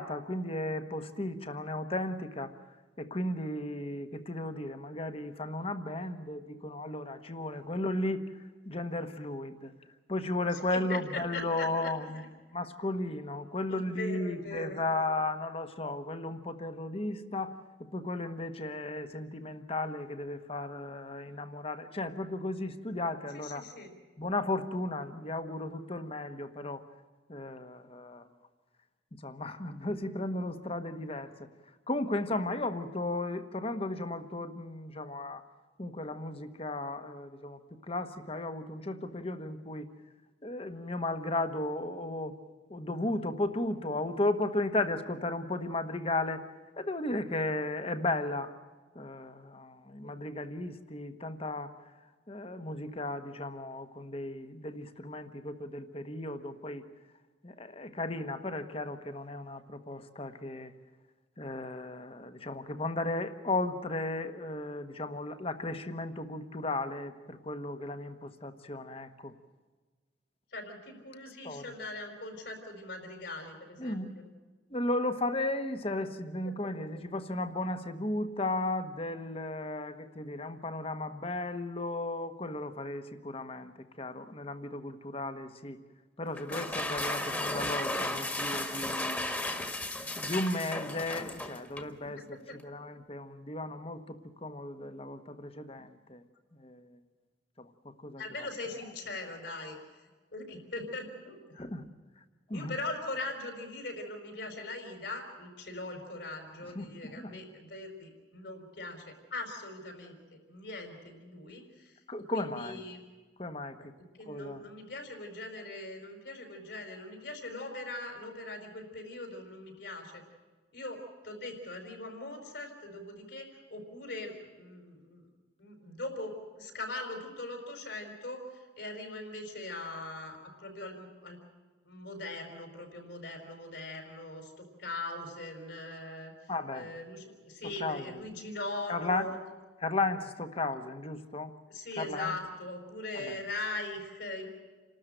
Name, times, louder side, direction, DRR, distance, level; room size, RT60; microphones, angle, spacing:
voice 1, 0.0-2.5 3.0-8.2 8.6-9.7 10.1-12.2 12.5-23.7 24.2-26.8 27.3-28.3 29.1-31.5 31.9-35.4 35.8-39.9 40.4-42.3 42.7-46.4 46.8-48.5 48.9-51.7 52.3-56.8 57.4-60.7 61.4-69.3 71.4-71.6 73.8-74.1 74.7-83.7 84.0-85.8 86.2-89.6 90.2-92.4 92.6-96.2 96.6-97.0 97.6-98.2 101.6-101.9 102.5-102.7 106.7-107.3 112.1-112.8 113.4-113.8 114.2-114.6 136.5-136.9 137.8-138.1 138.9-139.3 139.8-141.5 142.0-142.3 143.1-143.4, left 2 dB, 30° left, 10 dB, 1.3 m, -35 dB
voice 2, 10.5-12.2 13.7-14.8 23.3-23.9 50.0-50.2 70.5-74.3 76.4-76.9 92.2-92.5 98.2-100.0 100.3-101.4 102.5-113.0 114.1-120.2 120.7-125.3 125.6-131.4 131.8-134.5 134.8-136.3 136.7-139.4 141.7-144.5, left 2 dB, 70° left, 4 dB, 5.1 m, -41 dB
sound 1, 86.3-91.9, left 1 dB, 10° left, 1.7 m, -34 dB
29.0 x 13.0 x 9.1 m, 1.4 s
head